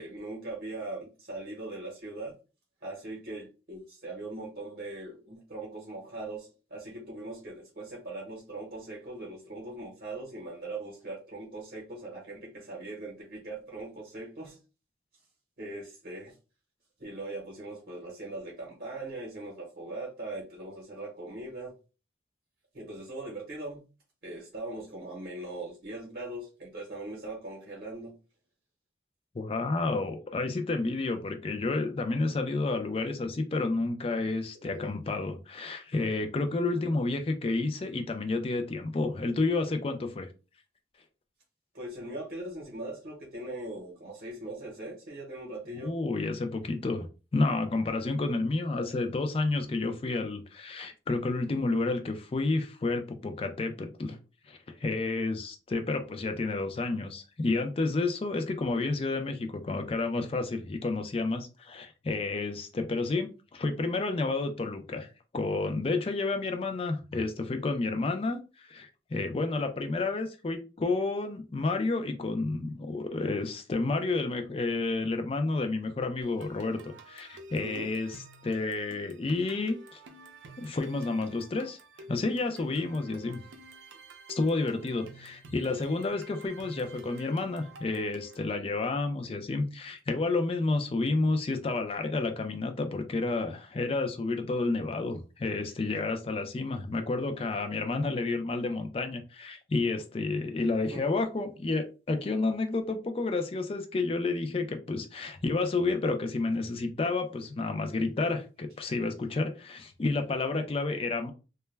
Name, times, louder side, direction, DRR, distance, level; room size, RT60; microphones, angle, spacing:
voice 1, 0.0-2.3 2.8-14.6 15.6-16.3 17.0-21.7 22.7-23.8 24.2-28.1 34.7-34.8 41.7-46.0 77.6-77.9 85.7-85.8 100.9-101.1, right 2 dB, 55° right, -2 dB, 0.8 m, -40 dB
voice 2, 29.3-40.3 45.8-47.1 47.3-54.2 54.5-65.1 65.3-80.0 80.6-81.8 82.1-83.4 84.3-111.3, left 3 dB, 30° left, 6 dB, 0.4 m, -30 dB
sound 1, 76.2-88.5, right 2 dB, 90° right, 0.5 m, -51 dB
2.2 x 2.1 x 3.2 m, 0.32 s
head